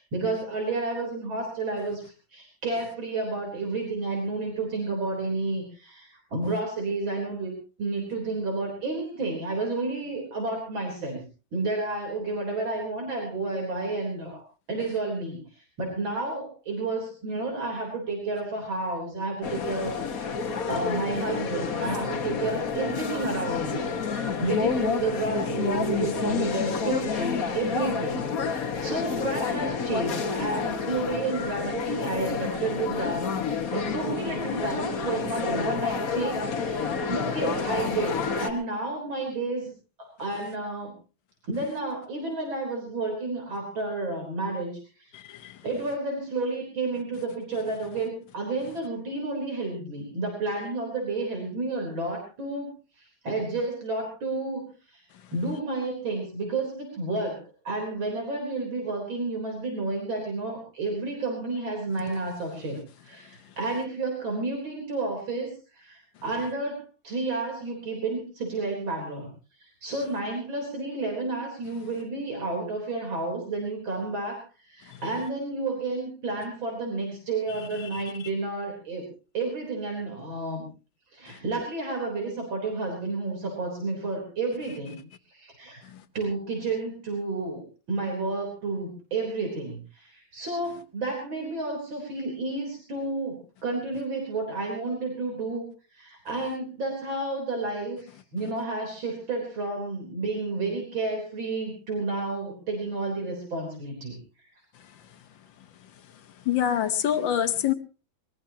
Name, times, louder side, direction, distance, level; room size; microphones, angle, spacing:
voice 1, 0.0-7.5 7.8-11.2 11.5-14.4 14.7-23.8 24.1-39.7 40.0-40.9 41.4-44.7 45.0-45.1 45.6-52.7 53.0-55.1 55.3-69.3 69.6-79.1 79.3-80.7 81.1-85.0 85.3-85.8 86.1-95.6 95.9-104.5, right 3 dB, 80° right, 4.6 m, -31 dB
sound 1, 19.4-38.5, left 5 dB, 50° left, 1.8 m, -29 dB
voice 2, 45.1-45.5 106.5-107.7, left 10 dB, 75° left, 1.7 m, -25 dB
22.5 x 21.0 x 2.9 m
omnidirectional pair, 2.1 m